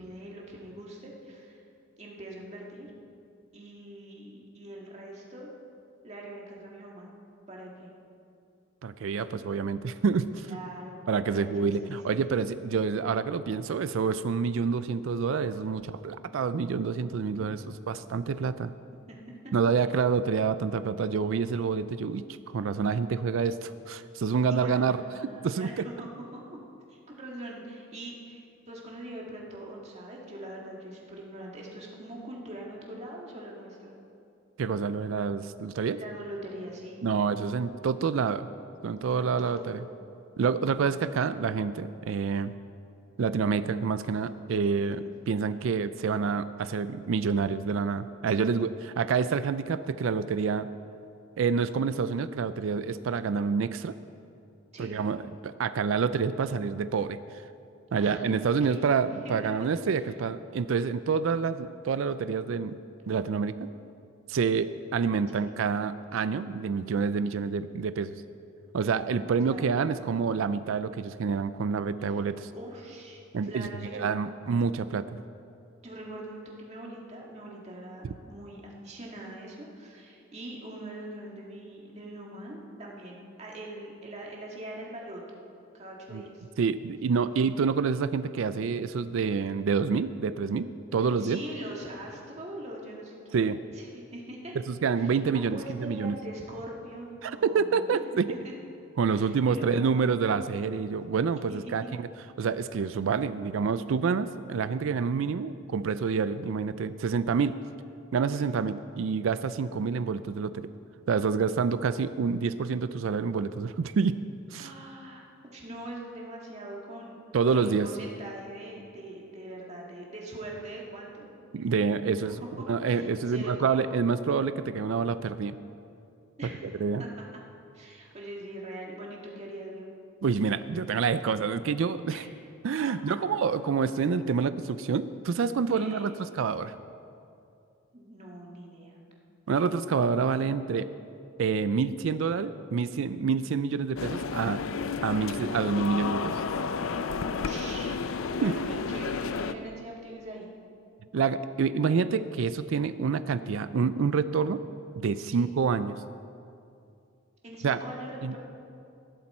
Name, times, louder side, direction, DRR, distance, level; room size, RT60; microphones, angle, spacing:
voice 1, 0.0-1.6 2.0-2.9 3.5-5.5 6.0-7.1 7.5-7.9 9.3-9.4 10.4-12.2 19.1-19.4 24.5-26.6 26.9-33.9 36.0-37.0 39.1-39.7 40.8-41.0 44.8-45.1 54.7-55.0 57.9-58.3 58.6-58.8 59.2-59.7 60.0-60.1 65.3-65.5 69.5-69.8 72.0-72.2 72.5-74.2 75.8-85.2 85.7-86.4 86.9-87.2 91.0-94.5 95.0-98.0 98.3-98.5 99.1-100.1 101.5-101.9 108.3-108.5 114.5-117.2 117.5-121.3 122.1-123.8 126.4-126.6 127.0-127.3 127.7-129.9 132.1-132.2 133.1-133.2 135.7-136.1 137.9-139.0 147.3-148.0 148.4-150.5 155.3-155.5 157.4-158.4, right 1 dB, 35° right, -2 dB, 1.9 m, -42 dB
voice 2, 8.8-10.6 11.1-17.6 17.9-18.7 19.5-25.0 25.4-25.7 34.6-36.0 37.0-38.5 38.8-39.8 40.4-42.5 43.2-50.7 51.4-53.9 54.8-55.2 55.4-57.2 57.9-62.8 63.1-63.7 64.3-68.1 68.7-72.5 73.3-73.7 73.9-75.1 78.0-78.1 86.1-86.2 86.6-91.4 93.3-93.6 94.7-96.2 97.2-98.3 99.0-102.1 102.4-107.6 108.1-110.7 111.1-114.2 114.5-114.7 117.3-117.9 121.5-122.3 122.7-125.6 126.8-127.0 130.2-132.2 132.6-136.7 139.5-140.9 141.4-144.6 145.0-146.4 148.4-148.5 151.1-154.6 155.0-156.0 157.6-157.8 158.2-158.3, right 5 dB, 75° right, 13 dB, 0.4 m, -27 dB
sound 1, 144.0-149.5, left 5 dB, 80° left, 0.5 m, -31 dB
15.0 x 11.5 x 4.3 m, 2.5 s
head